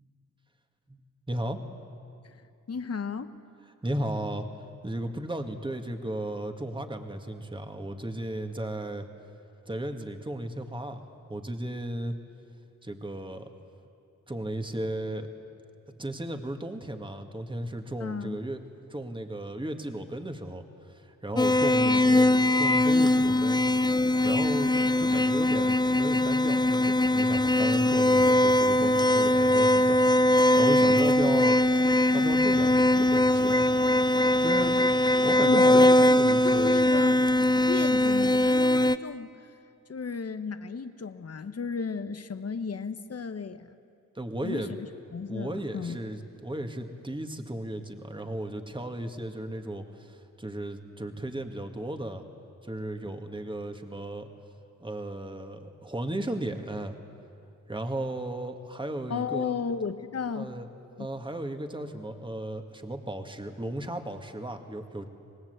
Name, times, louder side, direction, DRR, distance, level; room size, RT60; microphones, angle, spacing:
voice 1, 1.3-1.6 3.8-4.5 4.8-9.1 9.7-12.2 12.8-13.5 14.3-15.3 16.0-18.6 18.9-23.6 24.2-33.7 34.4-36.8 44.2-44.7 45.3-52.2 52.6-54.3 54.8-57.0 57.7-59.6 60.4-60.7 61.0-65.1, right 1 dB, 15° right, 5 dB, 2.0 m, -35 dB
voice 2, 2.7-3.4 18.0-18.4 21.8-22.4 35.4-37.2 37.7-39.3 39.9-43.7 44.4-44.8 45.1-46.0 59.1-60.5 61.0-61.1, left 5 dB, 50° left, 10 dB, 1.1 m, -34 dB
sound 1, 21.4-39.0, left 1 dB, 15° left, 0.7 m, -21 dB
26.0 x 19.0 x 8.2 m, 2.6 s
cardioid pair, 50°, 32 cm